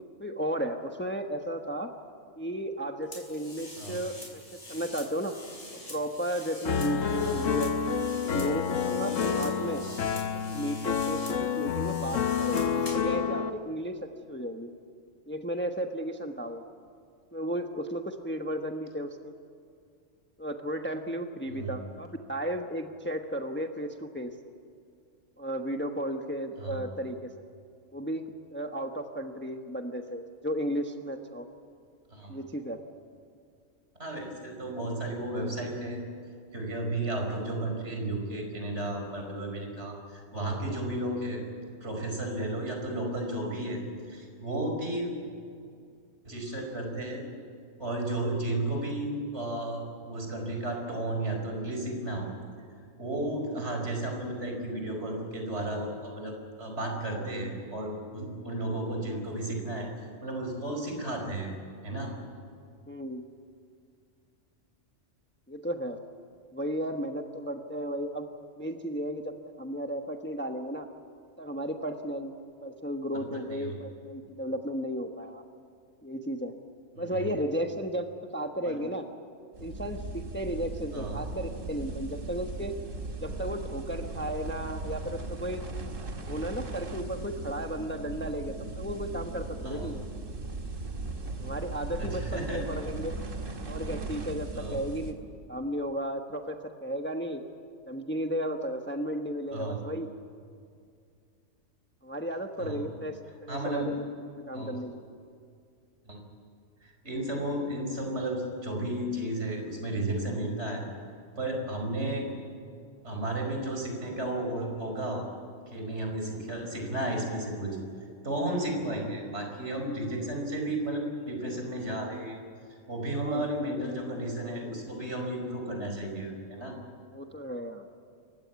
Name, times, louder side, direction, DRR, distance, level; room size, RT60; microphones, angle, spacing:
voice 1, 0.2-1.9 2.4-4.2 4.7-5.3 5.9-7.9 8.2-9.8 10.5-14.0 14.3-14.7 15.3-16.6 17.3-19.3 20.4-24.3 25.4-27.3 27.9-31.5 32.3-32.8 36.9-37.1 62.9-63.2 65.5-66.0 66.5-68.3 68.6-70.9 71.4-72.3 72.6-75.4 76.0-76.5 77.0-78.1 78.3-79.0 79.6-82.8 83.2-85.6 86.2-90.0 91.4-93.1 93.7-95.1 95.5-97.4 97.9-100.1 102.0-103.9 104.5-105.0 123.1-123.5 127.1-127.9, equal, 10° left, 4 dB, 1.1 m, -34 dB
sound 1, 3.1-13.1, left 1 dB, 50° left, 4.8 m, -44 dB
Piano, 6.6-13.5, left 6 dB, 85° left, 1.3 m, -29 dB
voice 2, 34.0-36.0 36.5-41.4 41.8-43.8 44.1-45.2 46.3-47.2 47.8-52.3 53.0-59.9 60.2-61.5 61.8-62.1 73.1-73.7 76.9-77.3 78.7-78.8 80.9-81.2 89.6-89.9 92.0-92.6 94.5-94.8 99.5-99.8 102.6-102.8 103.5-103.9 104.5-104.8 106.1-106.2 106.8-110.8 111.4-112.3 113.0-115.2 115.7-117.8 118.2-122.4 122.9-126.8, right 1 dB, 60° right, 2 dB, 5.4 m, -33 dB
sound 2, 79.5-95.1, right 3 dB, 85° right, 2.4 m, -38 dB
28.5 x 16.0 x 9.5 m, 2.3 s
omnidirectional pair, 1.3 m